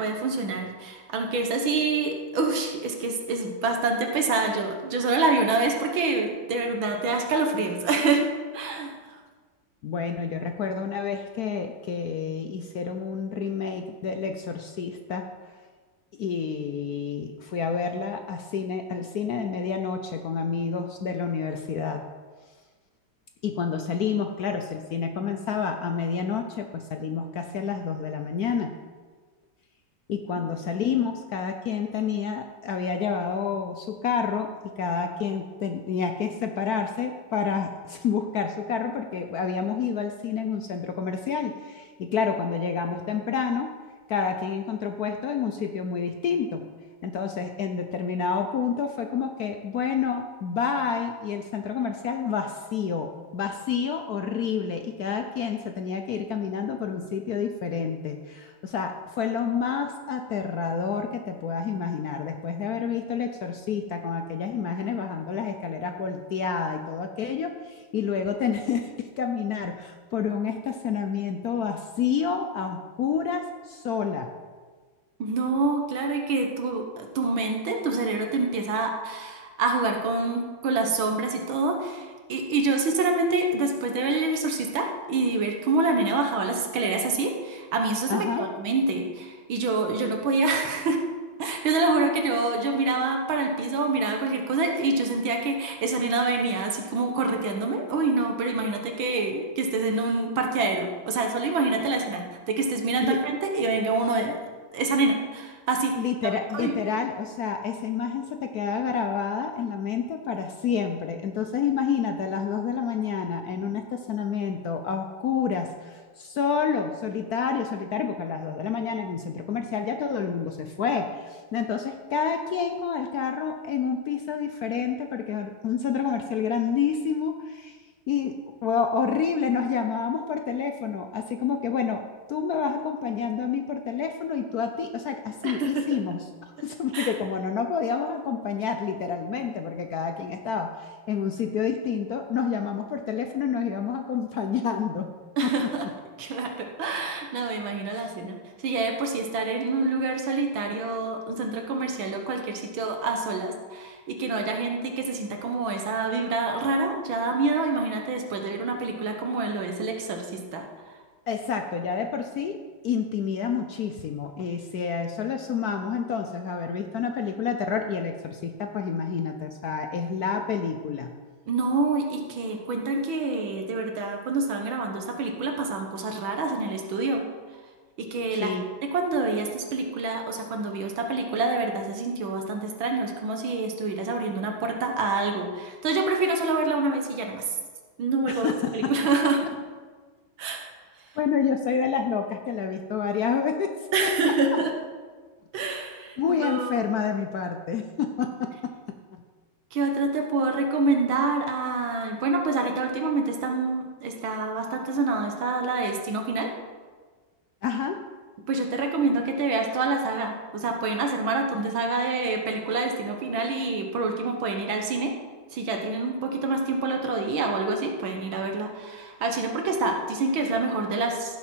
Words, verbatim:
puede funcionar. Aunque es así, uff, es que es, es bastante pesada. Yo, yo solo la vi una vez porque de verdad te da escalofríos. Bueno, yo recuerdo una vez que, que hicieron un remake del Exorcista y fui a verla a cine, al cine de medianoche con amigos de la universidad. Y cuando salimos, claro, si el cine comenzaba a medianoche, pues salimos casi a las dos de la mañana. Y cuando salimos, cada quien tenía, había llevado su carro y cada quien tenía que separarse para buscar su carro porque habíamos ido al cine en un centro comercial. Y claro, cuando llegamos temprano, cada quien encontró puesto en un sitio muy distinto. Entonces, en determinado punto fue como que, bueno, bye, y el centro comercial vacío, vacío, horrible, y cada quien se tenía que ir caminando por un sitio diferente. O sea, fue lo más aterrador que te puedas imaginar. Después de haber visto El Exorcista con aquellas imágenes bajando las escaleras volteadas y todo aquello, y luego tener que caminar por un estacionamiento vacío, a oscuras, sola. No, claro, y que tu, tu mente, tu cerebro te empieza a, a jugar con, con las sombras y todo. Y, y yo sinceramente, después de ver El Exorcista y ver cómo la nena bajaba las escaleras así, a mí eso se me quedó en la mente. Y yo, yo no podía, yo te lo juro que yo, yo miraba para el piso, miraba cualquier cosa y yo sentía que esa nena venía así como correteándome. Uy, no, pero imagínate que, que estés en un parqueadero. O sea, solo imagínate la escena de que estés mirando al frente y venga uno de... esa nena, así. Literal, literal, o sea, esa imagen se te queda grabada en la mente para siempre. Entonces imagínate a las dos de la mañana en un estacionamiento a oscuras, solo, solitario, solitario, porque a las dos de la mañana en un centro comercial ya todo el mundo se fue. Entonces cada quien con el carro en un piso diferente, porque es un centro comercial grandísimo. Y oh, horrible, nos llamábamos por teléfono, así como que, bueno, tú me vas acompañando a mí por teléfono y tú a ti, o sea, así hicimos, porque como no nos podíamos acompañar literalmente, porque cada quien estaba en un sitio distinto, nos llamamos por teléfono y nos íbamos acompañando. Claro, no, me imagino la escena. Sí, ya de por sí estar en un lugar solitario, un centro comercial o cualquier sitio a solas, y que no haya gente que se sienta como esa vibra rara, ya da miedo. Imagínate después de ver una película como lo es El Exorcista. Exacto, ya de por sí intimida muchísimo, y si a eso le sumamos entonces haber visto una película de terror y El Exorcista, pues imagínate, o sea, es la película. No, y que cuentan que de verdad cuando estaban grabando esta película pasaban cosas raras en el estudio. Y que la Sí. gente cuando veía estas películas, o sea, cuando vio esta película de verdad se sintió bastante extraño. Es como si estuvieras abriendo una puerta a algo. Entonces yo prefiero solo verla una vez y ya no más. No vuelvo a ver esa película. Bueno, yo soy de las locas que la he visto varias veces. Muy No. enferma de mi parte. ¿Qué otra te puedo recomendar? Ah, bueno, pues ahorita últimamente está, está bastante sonado esta, la de Destino Final. Ajá. Pues yo te recomiendo que te veas toda la saga. O sea, pueden hacer maratón de saga de película de Destino Final y por último pueden ir al cine. Si ya tienen un poquito más tiempo el otro día o algo así, pueden ir a verla al cine porque está, dicen que es la mejor de las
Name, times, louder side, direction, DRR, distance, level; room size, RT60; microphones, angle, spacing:
voice 1, 0.0-8.2 8.5-9.0 75.2-91.0 91.4-104.4 104.7-106.0 106.2-106.8 135.4-135.9 136.9-137.1 145.4-145.9 146.2-148.4 148.6-160.6 171.5-177.2 178.0-187.4 188.0-189.4 190.4-190.7 193.9-194.7 195.5-196.8 199.7-206.5 208.5-215.1 215.5-221.4, right 3 dB, 80° right, 3 dB, 2.1 m, -26 dB
voice 2, 9.8-15.3 16.2-22.0 23.4-28.7 30.1-34.5 34.8-43.7 44.1-46.6 47.0-74.3 88.1-88.5 101.7-101.8 103.0-103.2 106.0-127.8 128.1-128.4 128.6-132.0 132.3-136.2 136.6-145.1 145.4-145.5 161.3-162.6 162.8-171.1 178.3-178.6 188.3-188.9 191.2-193.7 194.0-194.1 194.5-194.6 196.2-198.7 199.1-199.2 207.6-208.0, left 6 dB, 65° left, 6 dB, 1.0 m, -28 dB
15.0 x 7.6 x 4.5 m, 1.5 s
omnidirectional pair, 2.2 m